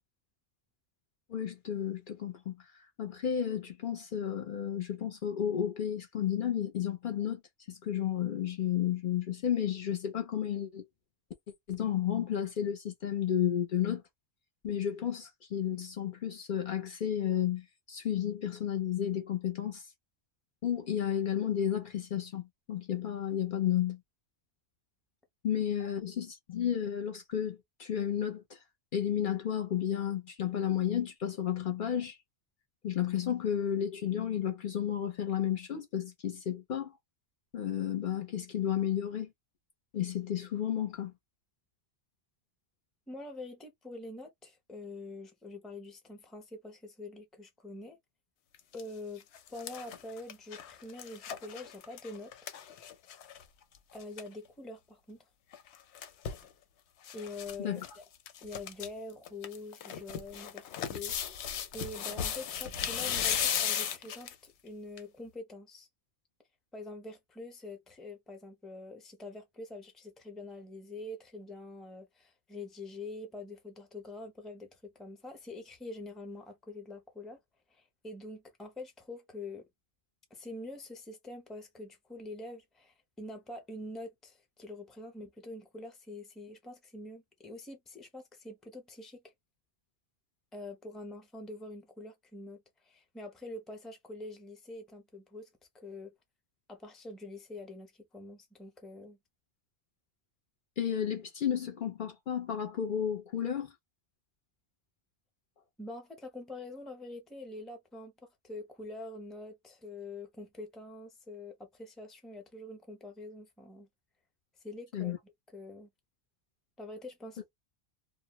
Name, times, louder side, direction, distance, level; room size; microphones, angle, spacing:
voice 1, 1.3-7.4 7.7-10.8 11.7-14.0 14.6-19.8 20.6-24.0 25.4-28.6 28.9-32.2 32.8-37.0 37.5-39.3 39.9-41.1 57.6-57.8 100.8-103.7 114.9-115.2, left 9 dB, 55° left, 0.7 m, -32 dB
voice 2, 43.1-48.0 48.7-52.5 53.9-55.2 57.1-58.0 58.4-61.4 61.7-65.9 66.7-77.4 77.7-79.7 80.3-89.3 90.5-95.5 95.7-96.1 96.7-99.2 105.8-113.9 114.6-115.1 115.5-115.9 116.8-117.5, left 2 dB, ahead, 0.5 m, -45 dB
sound 1, 48.5-48.8 49.2-53.4 53.7-53.8 54.0-54.3 55.5-56.5 57.0-57.6 57.8-57.9 58.3-58.9 59.3-64.5 65.0-65.1, left 9 dB, 90° left, 0.9 m, -36 dB
2.3 x 2.0 x 2.8 m
omnidirectional pair, 1.1 m